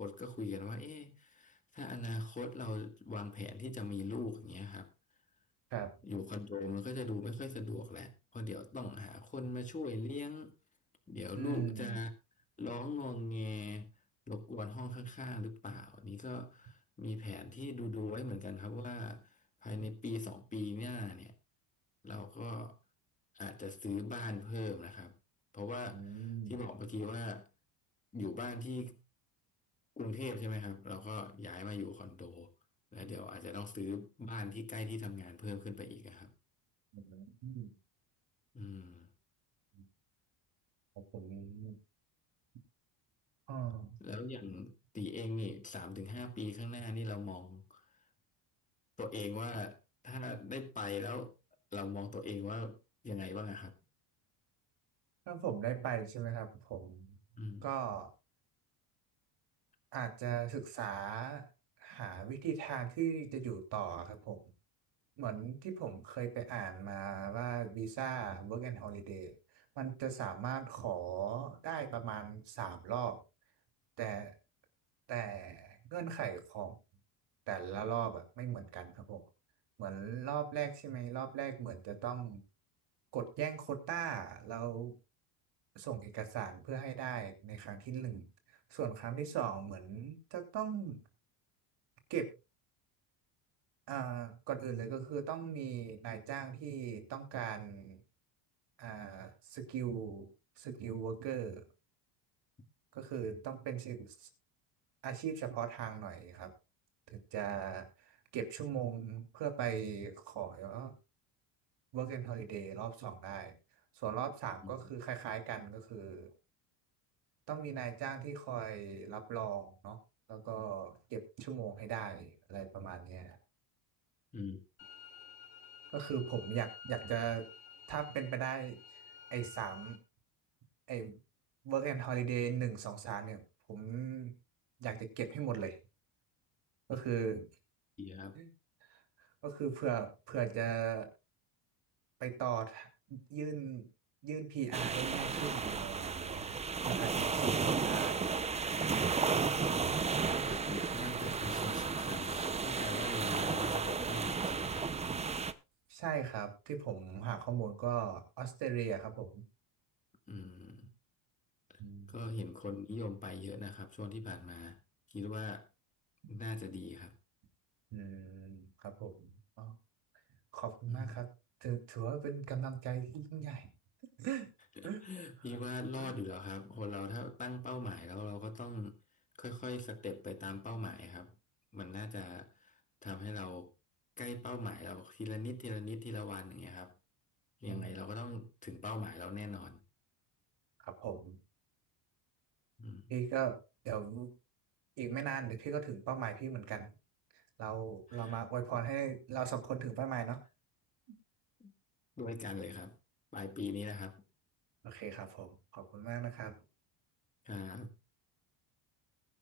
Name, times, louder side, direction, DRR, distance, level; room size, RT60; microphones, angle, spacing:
voice 1, 0.0-4.9 6.0-10.5 11.1-12.1 12.6-13.9 14.3-21.3 22.0-22.7 23.3-25.1 25.5-27.5 28.1-29.0 30.0-32.5 32.9-36.3 38.5-39.1 44.0-47.8 49.0-49.8 50.0-51.3 51.7-52.8 53.0-53.7 57.4-57.7 114.6-114.8 124.3-124.6 138.0-138.4 147.3-147.7 149.6-149.7 150.4-154.9 160.3-160.9 161.7-161.8 162.1-164.8 165.1-165.7 166.3-167.1 170.9-171.3 174.8-179.0 179.4-181.3 181.7-183.7 184.2-186.9 187.6-189.8 192.8-193.2 198.1-198.4 201.6-201.7 202.2-202.9 203.3-204.2 207.4-208.0, left 3 dB, 15° left, 7 dB, 1.8 m, -42 dB
voice 2, 11.4-12.0 25.9-26.6 36.9-37.7 39.7-39.9 41.1-41.8 43.5-44.0 55.3-57.2 57.6-58.1 59.9-61.5 61.8-64.4 65.2-73.2 74.0-74.3 75.1-76.8 77.5-79.2 79.8-82.4 83.1-84.9 85.7-88.2 88.7-91.0 92.1-92.3 93.9-98.0 98.8-100.3 100.6-101.6 102.9-104.3 105.0-106.5 107.3-110.9 111.9-113.5 113.9-116.3 117.5-120.0 120.3-123.4 125.9-127.5 127.9-128.8 129.3-130.0 130.9-131.1 131.6-133.4 133.7-134.3 134.8-135.8 136.9-137.4 138.3-138.5 138.9-141.1 142.2-143.9 144.2-146.6 146.9-148.4 155.9-159.4 161.8-162.1 167.9-169.3 169.6-169.7 170.5-171.3 171.6-173.7 174.2-174.5 174.8-175.0 176.0-176.1 187.7-187.9 190.8-191.4 193.1-193.6 193.8-194.3 195.0-196.9 197.6-200.4 204.8-206.5, right 9 dB, 55° right, 6 dB, 3.1 m, -39 dB
sound 1, 124.8-130.0, left 8 dB, 65° left, 4.1 m, -53 dB
sound 2, 144.7-155.5, right 5 dB, 15° right, 0.6 m, -34 dB
Zipper (clothing), 150.5-150.6 151.0-151.1 151.4-151.9 152.8-152.9 153.8-153.9 155.0-155.5 155.9-156.2, right 9 dB, 75° right, 2.7 m, -56 dB
20.5 x 11.0 x 2.4 m, 0.27 s
cardioid pair, 120°, 48 cm